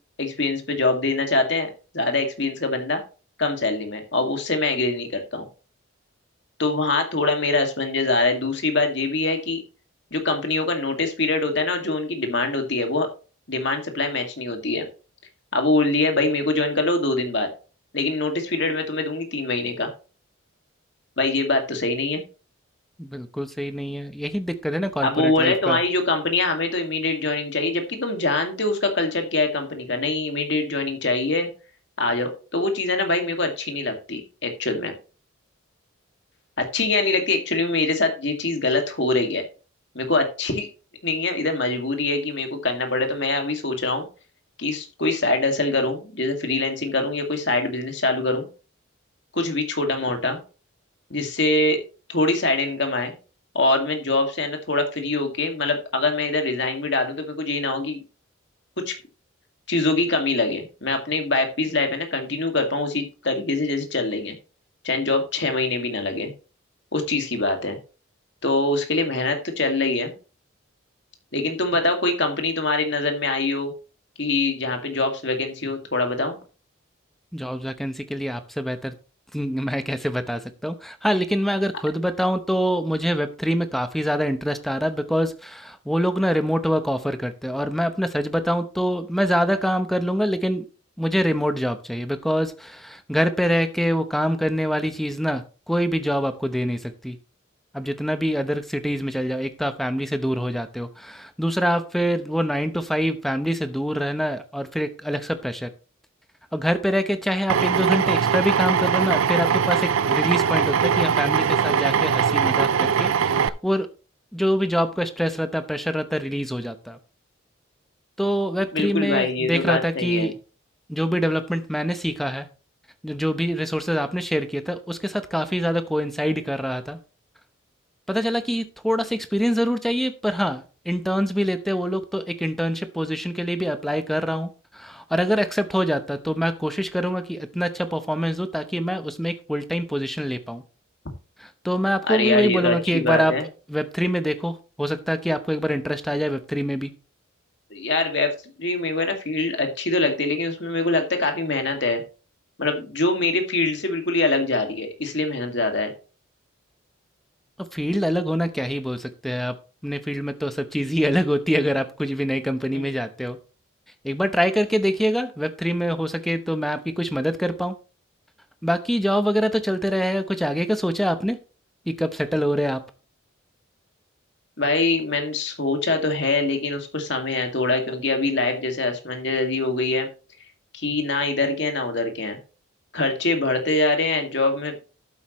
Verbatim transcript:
Experience पे job देना चाहते हैं, ज्यादा एक्सपीरियंस का बंदा कम सैलरी में, और उससे मैं एग्री नहीं करता हूँ। तो वहाँ थोड़ा मेरा असमंजस आ रहा है। दूसरी बात ये भी है कि जो कंपनियों का नोटिस पीरियड होता है ना, जो उनकी डिमांड होती है, वो डिमांड सप्लाई मैच नहीं होती है। अब वो बोल दिया है भाई मेरे को ज्वाइन कर लो दो दिन बाद, लेकिन नोटिस पीरियड में तुम्हें दूंगी तीन महीने का। भाई ये बात तो सही नहीं है। बिल्कुल सही नहीं है, यही दिक्कत है ना अब वो कॉर्पोरेट बोले लाइफ का। तुम्हारी जो कंपनी है, हमें तो इमीडिएट ज्वाइनिंग चाहिए, जबकि तुम जानते हो उसका कल्चर क्या है कंपनी का, नहीं इमीडिएट ज्वाइनिंग चाहिए, आ जाओ। तो वो चीज़ है ना भाई, मेरे को अच्छी नहीं लगती एक्चुअल में। अच्छी क्या नहीं लगती, एक्चुअली में मेरे साथ ये चीज़ गलत हो रही है। मेरे को अच्छी नहीं है, इधर मजबूरी है कि मेरे को करना पड़े। तो मैं अभी सोच रहा हूँ कि इस- कोई साइड हसल करूँ, जैसे फ्रीलांसिंग करूँ या कोई साइड बिजनेस चालू करूँ, कुछ भी छोटा मोटा, जिससे थोड़ी साइड इनकम आए, और मैं जॉब से है ना थोड़ा फ्री होके, मतलब अगर मैं इधर रिजाइन भी डालूं तो मेरे को ये ना हो कि कुछ चीज़ों की कमी लगे, मैं अपनी बैक पीस लाइफ है ना कंटिन्यू कर पाऊँ उसी तरीके से जैसे चल रही है, चाहे जॉब छः महीने भी ना लगे, उस चीज़ की बात है। तो उसके लिए मेहनत तो चल रही है। लेकिन तुम बताओ कोई कंपनी तुम्हारी नज़र में आई हो कि जहाँ पे जॉब्स वैकेंसी हो, थोड़ा बताओ। जॉब वैकेंसी के लिए आपसे बेहतर मैं कैसे बता सकता हूँ। हाँ, लेकिन मैं अगर खुद बताऊँ तो मुझे वेब थ्री में काफ़ी ज़्यादा इंटरेस्ट आ रहा है, बिकॉज़ वो लोग ना रिमोट वर्क ऑफ़र करते हैं। और मैं अपना सच बताऊँ तो मैं ज़्यादा काम कर लूँगा, लेकिन मुझे रिमोट जॉब चाहिए, बिकॉज़ घर पे रह के वो काम करने वाली चीज़ ना कोई भी जॉब आपको दे नहीं सकती। आप जितना भी अदर सिटीज़ में चल जाओ, एक तो आप फैमिली से दूर हो जाते हो, दूसरा आप फिर वो नाइन टू फाइव फैमिली से दूर रहना, और फिर एक अलग सा प्रेशर। और घर पे रह के चाहे आप एक दो घंटे एक्स्ट्रा भी काम कर लो ना, फिर आपके पास एक रिलीज पॉइंट होता है कि आप फैमिली के साथ जाके हंसी मजाक करके वो जो भी जॉब का स्ट्रेस रहता है, प्रेशर रहता है, रिलीज़ हो जाता है। तो वेब थ्री बिल्कुल भाई, में ये तो देख रहा था बात कि सही है। जो भी डेवलपमेंट मैंने सीखा है, जो जो भी रिसोर्सेज आपने शेयर किया था, उसके साथ काफ़ी ज़्यादा कोइंसाइड कर रहा था। पता चला कि थोड़ा सा एक्सपीरियंस ज़रूर चाहिए, पर हाँ इंटर्न्स भी लेते हैं वो लोग, तो एक इंटर्नशिप पोजीशन के लिए भी अप्लाई कर रहा हूँ। और अगर एक्सेप्ट हो जाता तो मैं कोशिश करूँगा कि इतना अच्छा परफॉर्मेंस दूँ ताकि मैं उसमें एक फुल टाइम पोजीशन ले पाऊँ। तो मैं आपको अरे भी यार, वही ये तो बोलूँगा कि अच्छी एक बार बात है। आप वेब थ्री में देखो, हो सकता है कि आपको एक बार इंटरेस्ट आ जाए वेब थ्री में भी। यार वेब थ्री मेरे को ना फील्ड अच्छी तो लगती है, लेकिन उसमें मेरे को लगता है काफी मेहनत है, मतलब जो मेरे फील्ड से बिल्कुल ही अलग जा रही है, इसलिए मेहनत ज्यादा है। अब फील्ड अलग होना क्या ही बोल सकते हैं, अपने फील्ड में तो सब चीज़ ही अलग होती है अगर आप कुछ भी नई कंपनी में जाते हो। एक बार ट्राई करके देखिएगा, वेब थ्री में हो सके तो मैं आपकी कुछ मदद कर पाऊँ। बाकी जॉब वगैरह तो चलते रहेगा, कुछ आगे का सोचा आपने कि कब सेटल हो रहे हैं आप? भाई मैंने सोचा तो है, लेकिन उसको समय है थोड़ा, क्योंकि अभी लाइफ जैसे असमंजस ऐसी हो गई है कि ना इधर के हैं ना उधर के हैं, खर्चे बढ़ते जा रहे हैं, जॉब में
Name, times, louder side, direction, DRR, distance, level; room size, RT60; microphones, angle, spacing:
voice 1, 0.2-3.0 3.4-5.5 6.6-9.6 10.1-13.1 13.5-14.9 15.5-17.5 17.9-19.9 21.2-22.2 25.0-31.5 32.0-35.0 36.6-39.4 39.9-40.7 41.0-44.1 44.6-48.5 49.3-50.4 51.1-51.8 52.1-53.1 53.5-58.0 58.8-58.9 59.7-64.4 64.8-66.3 66.9-67.8 68.4-70.2 71.3-73.7 74.2-76.4 118.7-120.3 142.1-143.4 147.7-148.3 148.6-152.0 152.6-155.9 162.7-162.9 174.6-180.1 180.7-182.4 182.9-184.8, left 2 dB, 55° left, 5 dB, 2.2 m, -24 dB
voice 2, 23.0-25.8 77.3-78.9 79.3-90.6 91.0-97.2 97.7-105.7 106.5-113.9 114.3-117.0 118.2-120.3 120.9-122.5 123.0-127.0 128.1-140.6 141.4-143.3 143.7-146.9 157.7-159.5 159.8-163.4 164.0-167.7 168.6-171.4 171.9-172.8, equal, ahead, 9 dB, 0.8 m, -25 dB
Drill, 107.5-113.5, right 7 dB, 85° right, 0.5 m, -21 dB
12.0 x 8.0 x 3.1 m, 0.34 s
head